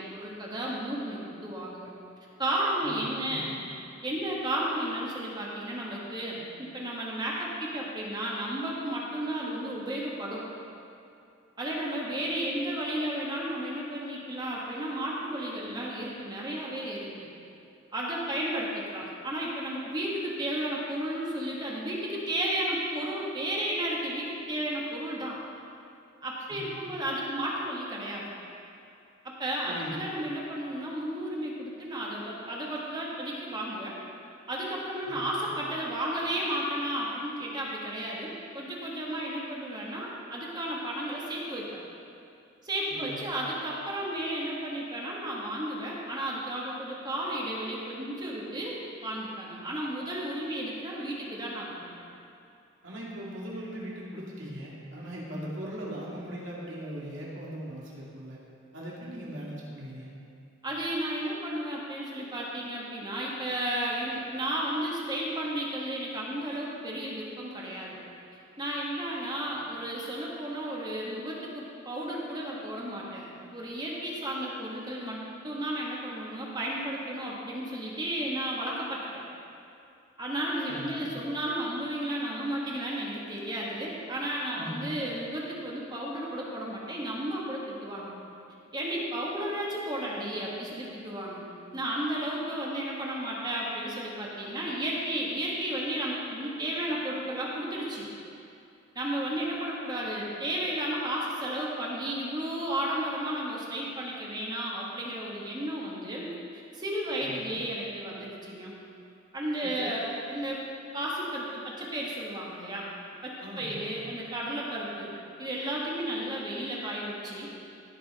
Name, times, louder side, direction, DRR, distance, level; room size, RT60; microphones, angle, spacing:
voice 1, 0.0-1.9 2.4-3.5 4.0-10.5 11.6-17.3 17.9-25.4 26.2-28.3 29.2-33.9 34.5-41.8 42.6-51.9 60.6-68.0 68.6-79.2 80.2-88.1 88.7-98.1 98.9-106.3 106.7-108.7 109.3-110.6 110.9-112.9 113.2-115.1 115.4-117.5, right 1 dB, 20° right, -4 dB, 1.6 m, -33 dB
voice 2, 2.8-3.6 26.5-26.9 29.7-30.0 35.1-35.5 42.9-43.3 52.8-58.4 58.7-60.1 80.7-81.1 84.5-84.9 107.2-107.6 109.6-109.9 113.4-113.9, equal, 65° right, -6 dB, 2.5 m, -40 dB
17.0 x 6.1 x 4.2 m, 2.6 s
head